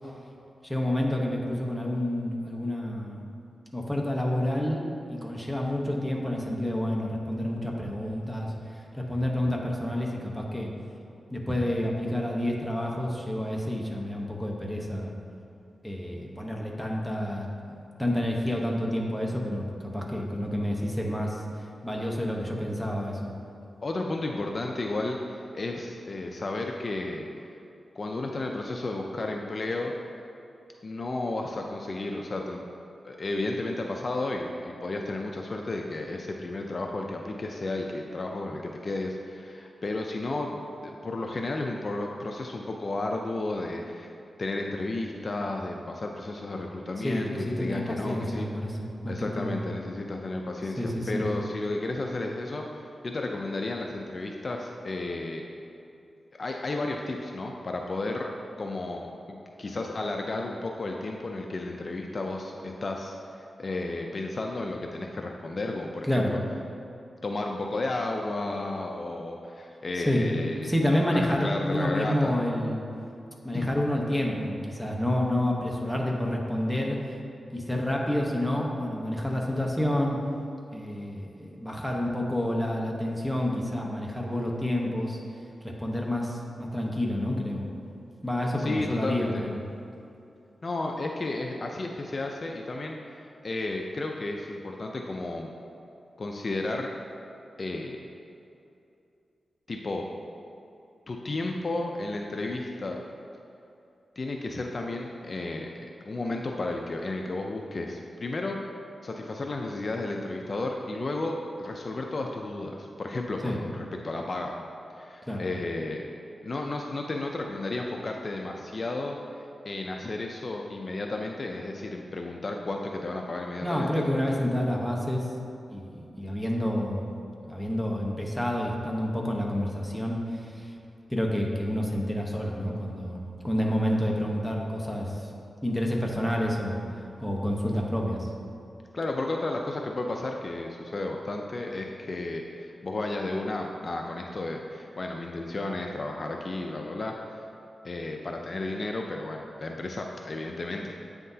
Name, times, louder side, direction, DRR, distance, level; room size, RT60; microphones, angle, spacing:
voice 1, 0.6-3.2 3.7-4.8 5.1-10.7 11.3-15.1 15.8-21.4 21.8-23.3 47.0-49.6 50.8-51.2 66.1-66.3 69.9-70.3 70.6-72.8 73.4-77.2 77.5-80.2 80.7-85.2 85.6-87.6 88.2-89.6 113.4-113.6 115.3-115.4 123.6-125.3 125.7-127.1 127.5-130.7 131.1-133.2 133.4-135.3 135.6-138.3, left 1 dB, 5° left, -2 dB, 0.9 m, -29 dB
voice 2, 23.8-27.3 28.0-29.9 30.8-32.7 33.0-44.1 44.4-48.5 49.1-55.4 56.3-58.3 58.6-66.4 67.2-70.7 71.1-72.3 73.5-73.7 88.6-89.4 90.6-95.5 96.2-96.9 97.6-98.0 99.7-100.0 101.1-103.0 104.2-108.6 109.0-114.5 115.0-116.0 116.4-119.2 119.6-123.9 138.9-147.5 147.8-150.9, left 2 dB, 45° left, 2 dB, 0.4 m, -33 dB
8.3 x 5.8 x 2.7 m, 2.7 s
wide cardioid pair, 95°, 0 cm